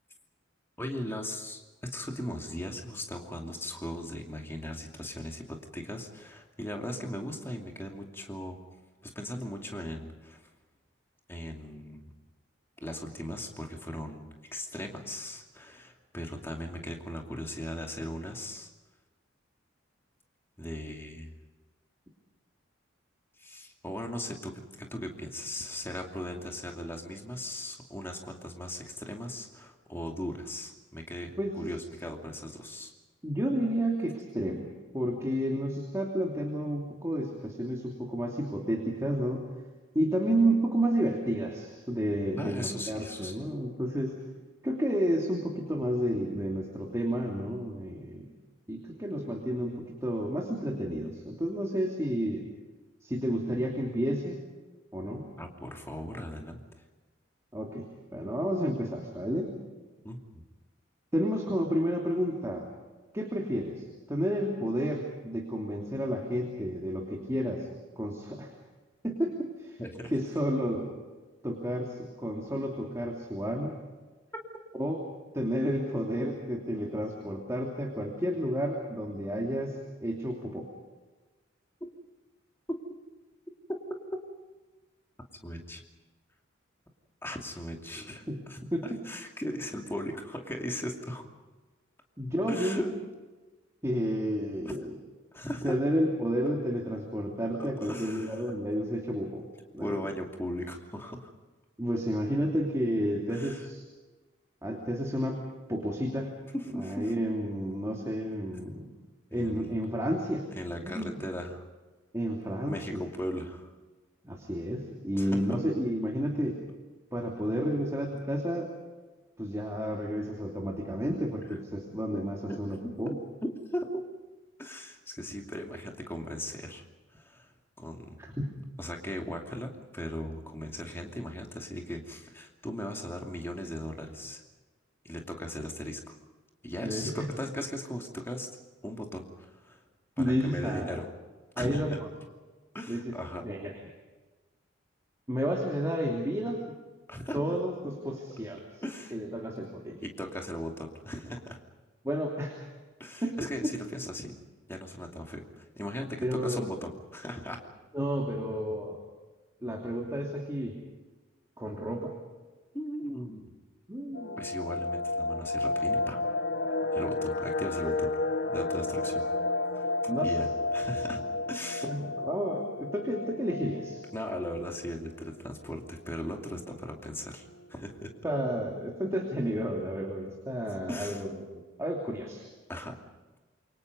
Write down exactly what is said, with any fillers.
Oye, en las, estos últimos días hemos estado jugando estos juegos de imaginar situaciones hipotéticas y la verdad es que me gusta y me quedé mucho, pues pensando mucho en, en las últimas porque fueron extremas, pero también me quedé con la curiosidad de hacer unas de... O bueno, no sé, ¿tú, qué- tú qué piensas? ¿Será prudente hacer de las mismas unas cuantas más extremas o duras? Me quedé Pues curioso, picado por esas dos. yo diría que extremo, porque nos está planteando un poco de situaciones un poco más hipotéticas, ¿no? Y también un poco más divertidas de, de Ah, eso sí, eso imaginarse, sí. ¿no? Entonces, creo que es un poquito más del- de, nuestro tema, ¿no? Eh, y creo que nos mantiene un poquito más entretenidos. Entonces, no sé si, si te gustaría que empiece o no. Ah, por favor, adelante. Ok, bueno, vamos a empezar, ¿vale? Mm. Tenemos como primera pregunta, ¿qué prefieres? ¿Tener el poder de convencer a la gente de lo que quieras con so- que solo tocar su- con solo tocar su ano? ¿O tener el poder de teletransportarte a cualquier lugar donde hayas hecho popó? Ah, su mecha. Ah, su mecha. ¿Qué dice el público? ¿Qué dices tú? Yo digo que tener el poder de teletransportarte a cualquier lugar donde hayas hecho popó, la Puro verdad. baño público. Pues imagínate que te haces ah, te haces una poposita ahí en, no sé, en, en, En, en Francia, en la carretera en Francia, México-Puebla. así es. Y no sé, y imagínate, para poder regresar a tu casa, pues ya regresas automáticamente, porque pues, es donde más hace una popó. Es que sí, pero imagínate convencer con... O sea, que guácala, pero convencer gente, imagínate así de que tú me vas a dar millones de dólares y le tocas el asterisco. Y ya es, Le, casi casi es como si tocas un botón le para que me dices dé dinero. a, a Elon Musk, le dices, Ajá. mira, me vas a heredar en vida todas tus posiciones. Y le tocas el Y botín. tocas el botón. Bueno, Es que si lo piensas así, ya no suena tan feo. Imagínate que tocas un pero botón. no, pero la pregunta es aquí, ¿con ropa? Mm. Pues igual le metes la mano así rapidín y ¡pam! El botón, activas el botón de autodestrucción. No Y ya. sé. Bueno, ah, ¿tú qué, tú qué elegirías? No, la verdad sí, el de teletransporte, pero el otro está para pensar. Está, está entretenido, la verdad. Está algo, algo curioso. Ajá.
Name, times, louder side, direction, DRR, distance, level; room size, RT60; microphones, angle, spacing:
voice 1, 0.8-1.6 1.9-8.6 9.0-10.5 11.3-12.1 12.8-18.7 20.6-21.3 23.4-32.9 42.3-43.4 55.4-56.6 60.0-60.4 69.8-70.1 82.7-82.8 85.4-85.8 87.2-91.3 92.5-92.9 94.6-94.7 95.3-95.8 97.6-98.4 99.8-101.3 103.3-103.7 106.5-107.1 109.3-109.8 110.6-111.7 112.5-113.7 115.1-115.6 122.5-122.6 123.0-123.2 123.7-124.0 124.6-126.8 127.1-127.5 127.8-128.2 128.8-134.4 135.0-136.2 136.6-138.5 138.8-139.8 140.2-141.1 141.6-142.0 142.7-143.5 147.1-147.6 148.8-149.1 150.0-151.6 153.0-154.4 154.7-157.8 162.7-163.4 164.4-166.2 166.9-168.1 168.5-169.2 169.7-169.9 170.2-170.5 170.7-171.2 171.5-171.9 174.1-178.1 180.7-181.2 182.7-182.9, left 1 dB, 10° left, 2 dB, 2.6 m, -38 dB
voice 2, 33.2-34.7 34.9-39.5 39.9-44.2 44.6-48.3 48.7-52.5 53.0-54.4 54.9-55.3 57.5-59.5 61.1-62.7 63.1-67.7 68.0-68.5 69.0-69.8 70.1-70.9 71.4-73.8 74.8-75.0 75.3-80.7 88.3-89.0 92.2-92.8 93.8-94.9 95.6-99.5 99.7-100.0 101.8-103.8 104.6-105.4 105.7-106.3 106.8-108.9 109.3-110.4 110.8-111.2 112.1-113.0 114.2-116.6 117.1-118.7 119.4-123.1 128.2-128.5 136.8-137.3 140.2-141.0 141.6-142.1 142.9-143.1 143.4-143.8 145.3-146.6 147.3-148.6 149.1-150.0 152.0-152.7 153.2-153.4 153.6-153.7 156.2-156.6 157.9-159.0 159.6-160.8 161.6-162.2 163.9-164.5 170.1-170.5 171.9-174.0 178.2-182.4, equal, 15° right, -1 dB, 2.9 m, -31 dB
sound 1, 164.1-174.9 175.2-175.3 175.7-175.9 176.3-176.8 177.3-177.4 177.5-178.1 178.4-178.5, left 2 dB, 50° left, 0.8 m, -32 dB
28.0 x 24.0 x 5.4 m, 1.2 s
head